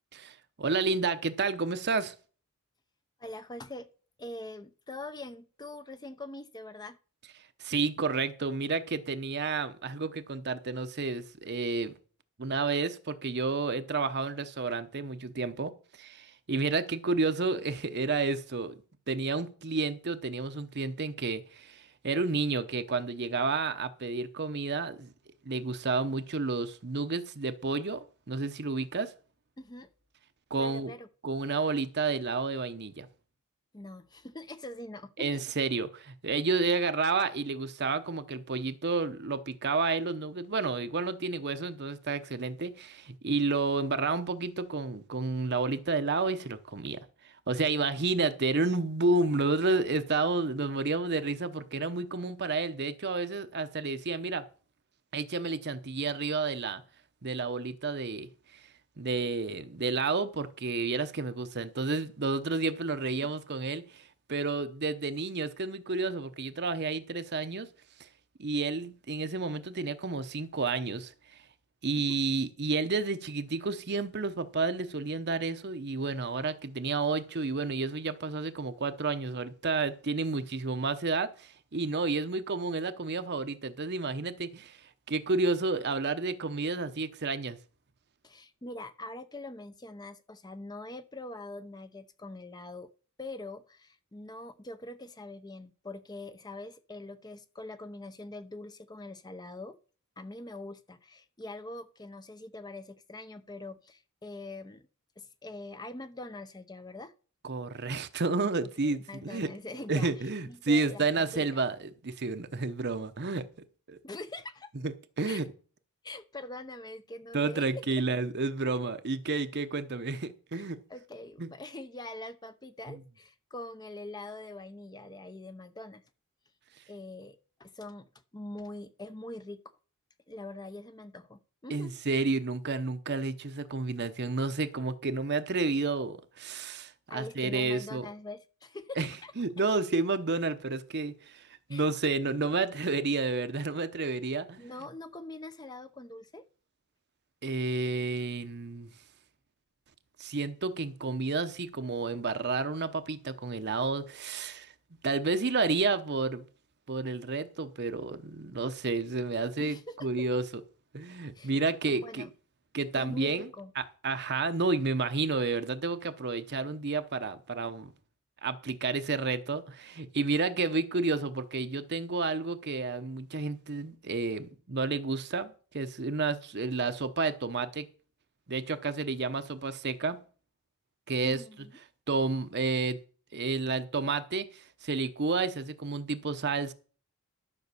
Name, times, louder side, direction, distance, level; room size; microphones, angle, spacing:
voice 1, 0.1-2.1 7.6-11.9 12.4-18.7 19.1-25.1 25.4-29.1 30.5-30.9 31.2-33.1 35.2-47.0 47.5-54.4 55.1-56.8 57.2-58.3 59.0-67.7 68.4-71.1 71.8-84.8 85.1-87.6 107.4-109.5 109.9-113.5 113.9-114.0 114.8-115.5 117.3-120.8 121.4-121.5 122.9-123.0 131.7-138.1 139.0-139.1 139.4-144.7 147.4-148.9 150.2-154.7 155.0-156.5 156.9-160.4 160.9-162.3 162.7-163.5 163.8-167.9 168.4-177.9 178.5-180.2 181.1-181.4 182.1-183.0 183.3-186.7, right 3 dB, 50° right, 0.8 m, -30 dB
voice 2, 3.2-3.9 4.2-7.0 29.6-29.9 30.6-31.1 33.7-35.4 63.2-63.3 72.0-72.2 88.2-92.9 93.2-99.8 100.2-104.9 105.2-107.1 108.6-110.1 110.4-111.4 114.0-114.7 115.2-115.4 116.0-118.0 120.6-126.0 126.9-129.6 130.3-131.9 137.1-139.3 141.7-141.9 144.6-146.4 159.6-160.3 161.3-161.5 161.9-162.3 162.9-163.7 181.2-181.7, left 2 dB, 20° left, 0.6 m, -43 dB
12.0 x 5.3 x 6.8 m
head